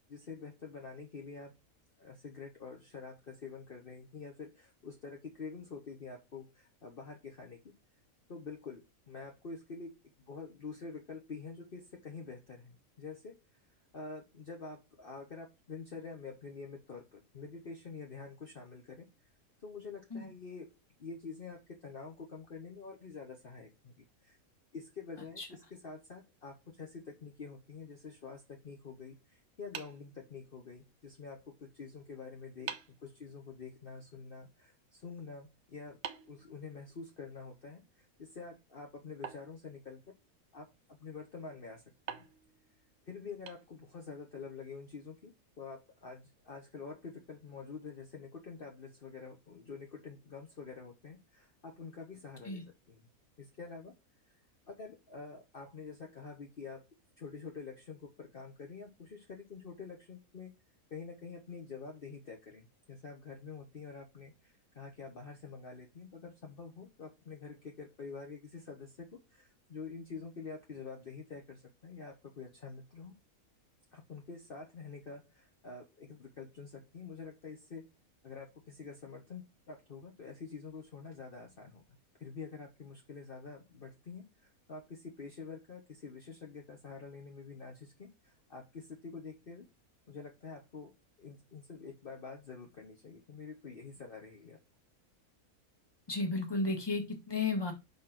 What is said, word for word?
जिसे बेहतर बनाने के लिए आप अ, सिगरेट और शराब का सेवन कर रही थीं या फिर उस तरह की क्रेविंग्स होती थी आपको अ, बाहर के खाने की। तो बिल्कुल, मैं आपको इसके लिए एक बहुत दूसरे विकल्प भी हैं जो कि इससे कहीं बेहतर हैं। जैसे अ, जब आप अगर आप दिनचर्या में अपने नियमित तौर पर मेडिटेशन या ध्यान को शामिल करें, तो मुझे लगता हुँ, है ये ये चीज़ें आपके तनाव को कम करने में और भी ज़्यादा सहायक होंगी। इसके बजाय अच्छा। इसके साथ-साथ आप कुछ ऐसी तकनीकें होती हैं जैसे श्वास तकनीक हो गई या ग्राउंडिंग तकनीक हो गई, जिसमें आपको कुछ चीज़ों के बारे में देख कुछ चीज़ों को देखना, सुनना, सूँघना या उस उन्हें महसूस करना होता है, जिससे आप आप अपने विचारों से निकल कर आप अपने वर्तमान में आ सकते हैं। फिर भी अगर आपको बहुत ज़्यादा तलब लगे उन चीज़ों की, तो आप आज आजकल और भी विकल्प मौजूद हैं जैसे निकोटिन टैबलेट्स वगैरह जो निकोटिन गम्स वगैरह होते हैं, आप उनका भी सहारा ले जी। सकती हैं। इसके अलावा अगर अ, आपने जैसा कहा भी कि आप छोटे-छोटे लक्ष्यों के ऊपर काम कर रही हैं, आप कोशिश करें कि उन छोटे लक्ष्यों में कहीं न कहीं अपनी जवाबदेही तय करें। जैसे आप घर में होती हैं और आपने कहा कि आप बाहर से मँगा लेती हैं, तो अगर संभव हो तो आप अपने घर के क परिवार के किसी सदस्य को जो इन चीज़ों के लिए आपकी जवाबदेही तय कर सकता है या आपका कोई अच्छा मित्र हो, आप उनके साथ रहने का अ, एक विकल्प चुन सकती हैं। मुझे लगता है इससे अगर आपको किसी का समर्थन प्राप्त होगा, तो ऐसी चीज़ों को छोड़ना ज़्यादा आसान होगा। फिर भी अगर आपकी मुश्किलें ज़्यादा बढ़ती हैं, तो आप किसी पेशेवर का, किसी विशेषज्ञ का सहारा लेने में भी ना झिझकें। आपकी स्थिति को देखते हुए मुझे लगता है आपको इन इनसे एक बार बात ज़रूर करनी चाहिए। तो मेरी तो यही सलाह रहेगी आपको। जी, बिल्कुल देखिए कितने वा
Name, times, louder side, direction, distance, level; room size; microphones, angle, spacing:
voice 1, 0.1-1.5 2.0-7.6 8.3-9.9 10.3-13.4 13.9-19.1 19.6-20.7 21.0-24.4 24.7-36.0 36.3-40.1 40.5-42.3 43.1-53.1 53.4-53.9 54.7-56.8 57.2-60.5 60.9-73.2 73.9-77.8 78.2-81.8 82.2-89.7 90.1-90.9 91.2-94.6, left 4 dB, 40° left, 1.2 m, -47 dB
sound 1, 29.7-30.9 32.1-32.2 32.7-33.1 36.0-37.2 39.2-40.3 42.1-44.1, right 8 dB, 65° right, 1.0 m, -47 dB
voice 2, 96.1-97.7, left 3 dB, 15° left, 1.5 m, -33 dB
5.4 x 4.4 x 5.8 m
omnidirectional pair, 1.6 m